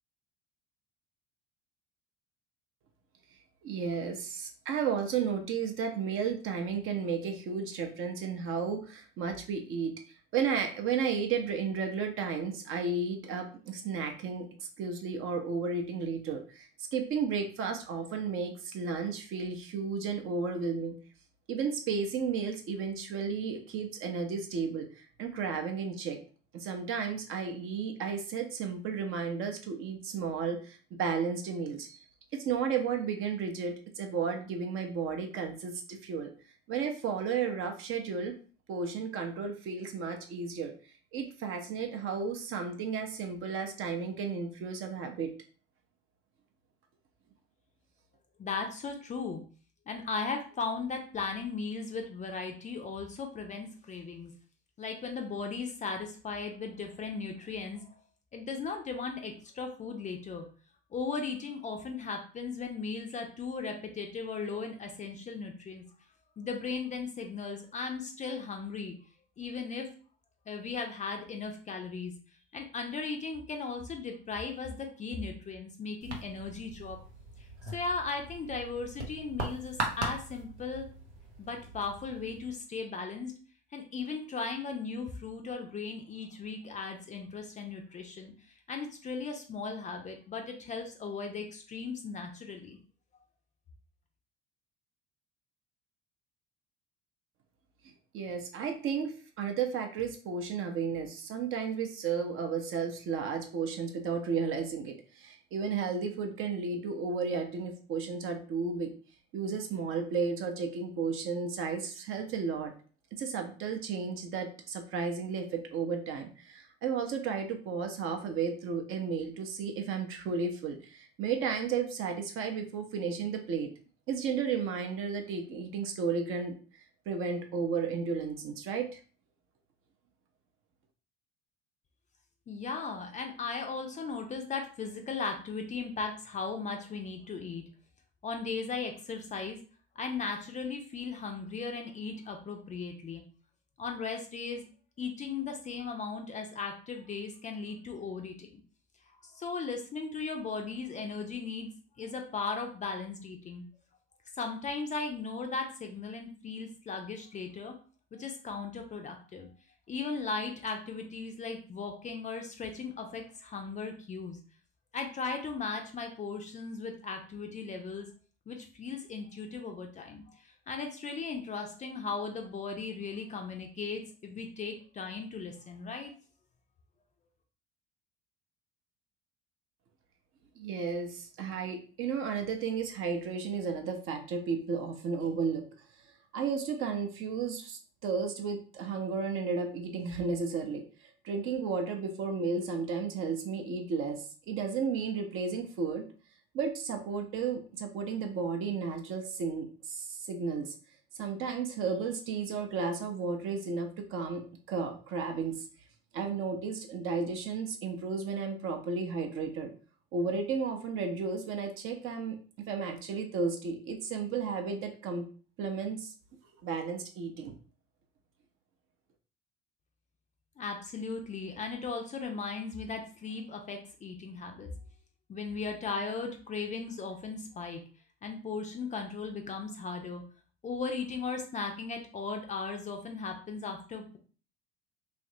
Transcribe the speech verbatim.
Yes, I have also noticed that meal timing can make a huge difference in how much we eat. When I when I eat at in regular times, I eat up snacking exclusively or overeating later. Skipping breakfast often makes lunch feel huge and overwhelming. Even spacing meals eventually keeps energy stable and craving in check. Sometimes I eat I set simple reminders to eat small, balanced meals. It's not about being rigid, it's about giving my body consistent fuel. When I follow a rough schedule, portion control feels much easier. It fascinates how something as simple as timing can influence our habit. That's so true. And I have found that planning meals with variety also prevents cravings. Like when the body is satisfied with different nutrients, it does not demand extra food later. Overeating often happens when meals are too repetitive or low in essential nutrients. The brain then signals, I'm still hungry, even if uh, we have had enough calories. And undereating can also deprive us the key nutrients, making energy drop. So yeah, I think diversity in meals is as simple but powerful way to stay balanced, and even trying a new fruit or grain each week adds interest and nutrition, and it's really a small habit but it helps avoid the extremes naturally. Yes, I think another factor is portion awareness. Sometimes we serve ourselves large portions without realizing it. Even healthy food can lead to overreacting if portions are too big. Using small plates or checking portion size helps a lot. It's a subtle change that surprisingly affect over time. I also try to pause halfway through a meal to see if I'm truly full. Many times I'm satisfied before finishing the plate. It's gentle reminder that e- eating slowly can prevent over indulgence, right? Yeah, and I also noticed that physical activity impacts how much we need to eat. On days I exercise, I naturally feel hungrier and eat appropriately. On rest days, eating the same amount as active days can lead to overeating. So, listening to your body's energy needs is a part of balanced eating. Sometimes I ignore that signal and feel sluggish later, which is counterproductive. Even light activities like walking or stretching affects hunger cues. I try to match my portions with activity levels, which feels intuitive over time. And it's really interesting how the body really communicates if we take time to listen, right? Yes, hi. You know, another thing is hydration is another factor people often overlook. I used to confuse thirst with hunger and ended up eating unnecessarily. Drinking water before meals sometimes helps me eat less. It doesn't mean replacing food, but supportive supporting the body in natural sing- signals. Sometimes herbal teas or glass of water is enough to calm ca- cravings. I've noticed digestions improves when I'm properly hydrated. Overeating often reduces when I check I'm, if I'm actually thirsty. It's simple habit that complements balanced eating. Absolutely. And it also reminds me that sleep affects eating habits. When we are tired, cravings often spike and portion control becomes harder. Overeating or snacking at odd hours often happens after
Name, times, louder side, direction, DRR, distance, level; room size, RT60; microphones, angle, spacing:
voice 1, 3.6-9.9 10.3-14.5 14.8-21.0 21.5-26.2 26.5-32.0 32.3-36.3 36.7-38.4 38.7-40.7 41.1-45.3 98.1-108.9 109.3-112.7 113.1-123.7 124.1-126.6 127.1-129.0 180.6-185.6 186.3-196.0 196.5-200.7 201.2-205.6 206.1-209.7 210.1-212.4 212.7-215.3 215.6-216.1 216.6-217.5, right 5 dB, 40° right, 5 dB, 0.6 m, -33 dB
voice 2, 48.4-49.4 49.9-54.3 54.8-57.9 58.3-60.5 60.9-65.8 66.4-68.9 69.4-69.9 70.5-72.1 72.5-77.0 77.6-80.9 81.4-83.3 83.7-88.3 88.7-92.8 132.5-137.6 138.2-139.6 140.0-143.2 143.8-144.6 145.0-148.5 149.2-151.7 152.0-153.7 154.4-157.7 158.1-159.5 159.9-164.4 164.9-168.1 168.5-176.2 220.6-224.7 225.3-227.8 228.2-230.2 230.6-234.2, left 4 dB, 20° left, 4 dB, 0.5 m, -37 dB
sound 1, 76.0-82.6, right 2 dB, 85° right, 0.6 m, -40 dB
3.1 x 2.4 x 2.7 m, 0.39 s
figure-of-eight pair, 65°, 33 cm